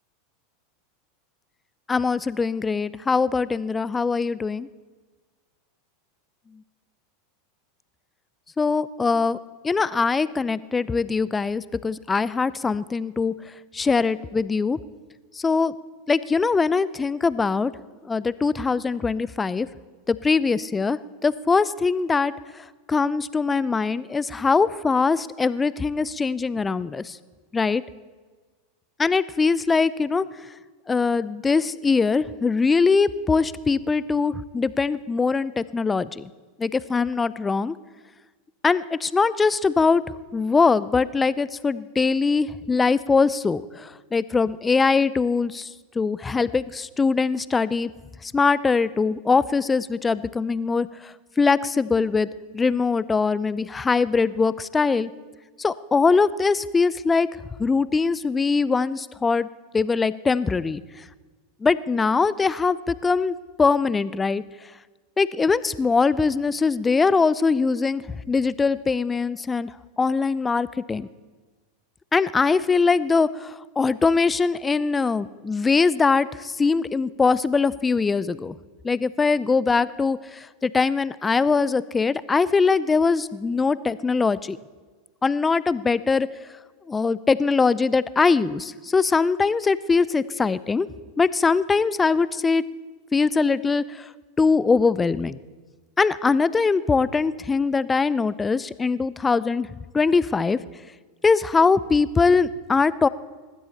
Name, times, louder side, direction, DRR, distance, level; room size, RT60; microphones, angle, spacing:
voice 1, 1.9-4.7 8.6-9.4 9.6-13.3 13.7-14.8 15.4-15.7 16.1-17.7 18.0-19.7 20.1-27.2 27.5-27.8 29.0-30.3 30.9-36.3 36.6-37.8 38.6-40.0 40.3-45.7 46.0-47.9 48.2-52.3 52.5-55.1 55.6-57.3 57.6-59.5 59.7-60.8 61.6-64.4 65.2-71.1 72.1-78.6 78.8-84.6 85.2-86.3 86.9-90.9 91.2-92.6 93.1-94.1 94.4-95.4 96.0-99.7 99.9-100.6 101.2-103.1, left 4 dB, 15° left, 18 dB, 0.5 m, -22 dB
20.5 x 15.0 x 4.2 m, 1.4 s
hypercardioid pair, 90°, 0 cm